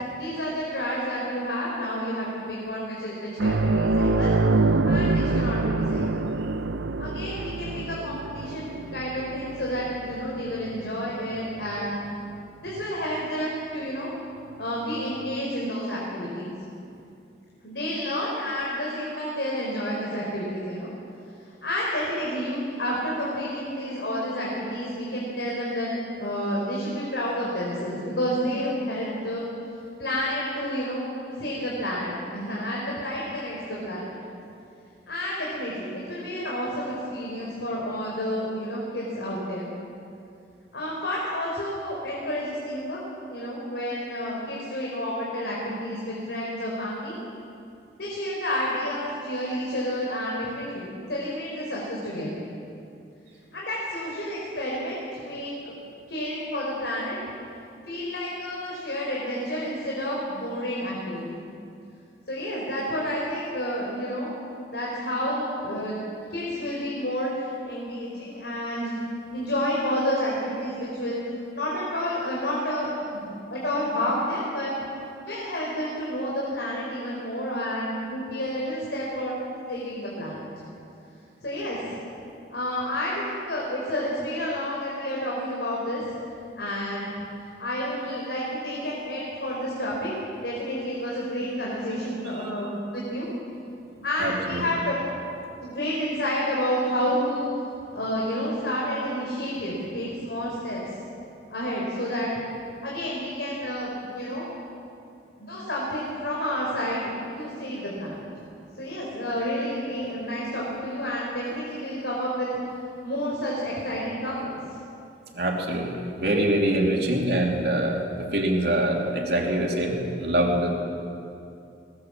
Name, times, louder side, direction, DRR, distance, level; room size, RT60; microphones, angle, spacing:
voice 1, 0.0-4.3 4.8-6.3 7.0-12.0 12.6-14.1 14.6-16.5 17.6-20.9 21.6-29.4 30.0-31.1 31.4-34.2 35.1-39.7 40.7-43.0 43.3-47.2 48.0-52.5 53.5-55.6 56.1-57.2 57.8-61.4 62.3-64.3 64.7-65.9 66.3-68.9 69.3-71.2 71.5-74.7 75.2-79.4 79.7-80.5 81.4-82.0 82.5-86.0 86.6-87.1 87.6-90.1 90.4-93.3 94.0-95.0 95.6-97.5 97.9-100.8 101.5-102.3 102.8-104.5 105.4-108.3 108.7-112.5 113.0-114.5, equal, 75° left, -4 dB, 4.2 m, -30 dB
sound 1, 3.4-12.3 12.7-12.8 14.9-15.0, right 2 dB, 90° right, 0.6 m, -26 dB
voice 2, 94.2-94.6 115.4-120.7, right 1 dB, 60° right, 0 dB, 3.0 m, -24 dB
21.5 x 18.0 x 7.4 m, 2.6 s
head